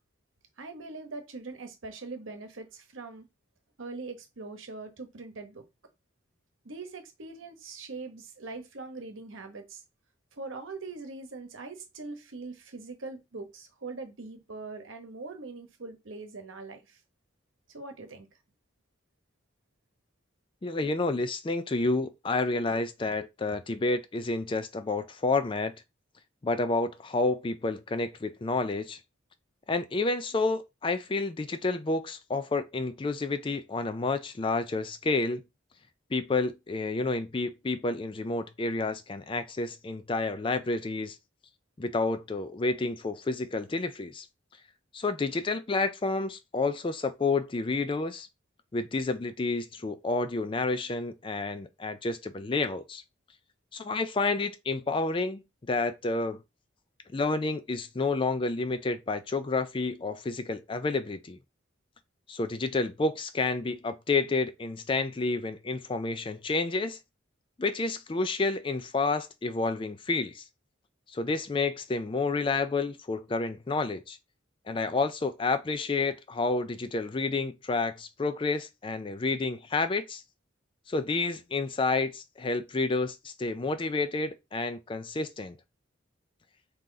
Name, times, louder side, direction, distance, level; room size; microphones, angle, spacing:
voice 1, 0.6-3.3 3.8-5.6 6.6-9.8 10.4-17.0 17.7-18.3, right 3 dB, 80° right, 1.0 m, -42 dB
voice 2, 20.6-25.7 26.4-29.0 29.7-35.4 36.1-41.2 41.8-44.3 44.9-48.3 48.7-53.0 53.7-55.4 55.7-56.4 57.1-61.4 62.3-67.0 67.6-70.4 71.1-74.2 74.7-80.2 80.9-85.6, left 3 dB, 25° left, 0.4 m, -30 dB
3.7 x 2.9 x 3.8 m
head